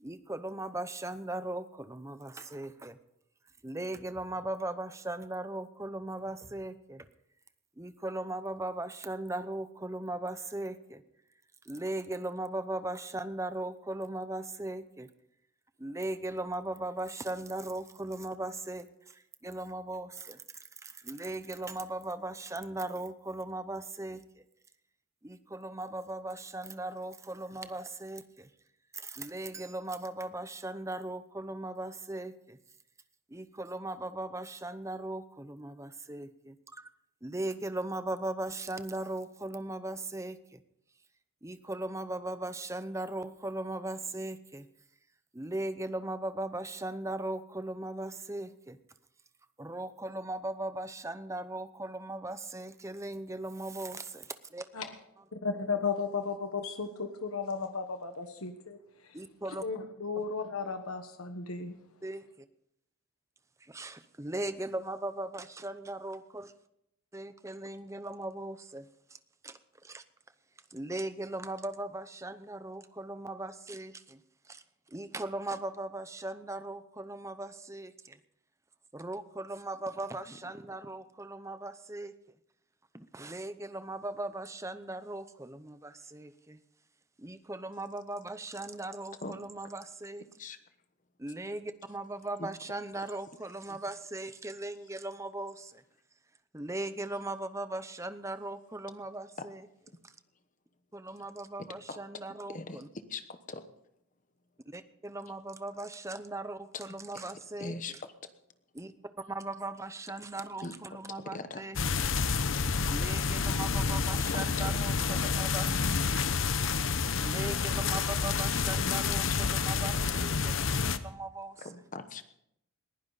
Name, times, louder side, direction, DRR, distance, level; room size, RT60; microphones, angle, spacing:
voice 1, 0.0-3.0 3.6-7.1 7.8-11.0 11.6-15.1 15.8-20.4 20.8-24.2 25.2-28.5 28.9-32.6 33.3-36.9 37.2-40.6 41.4-44.7 45.3-48.8 49.6-54.7 59.1-59.6 60.2-60.3 62.0-62.2 63.6-66.5 67.1-69.2 69.4-70.0 70.7-74.6 74.9-78.2 78.9-82.1 82.9-86.6 87.2-90.2 91.2-95.8 96.5-99.7 100.9-102.9 104.7-108.0 108.7-108.9 109.3-111.8 112.9-115.6 117.2-120.5 121.0-121.7, right 2 dB, 15° right, 11 dB, 0.8 m, -38 dB
voice 2, 55.3-59.2 59.6-61.7, left 5 dB, 85° left, 6 dB, 1.3 m, -35 dB
voice 3, 103.1-103.6 107.6-107.9 110.6-110.7 111.3-111.6 114.6-114.7 115.0-115.3 117.9-118.0 118.8-118.9 119.2-119.4 121.6-122.2, left 3 dB, 35° left, 10 dB, 1.1 m, -40 dB
sound 1, 111.8-121.0, left 5 dB, 60° left, 0.8 m, -29 dB
20.5 x 15.5 x 4.1 m, 0.77 s
head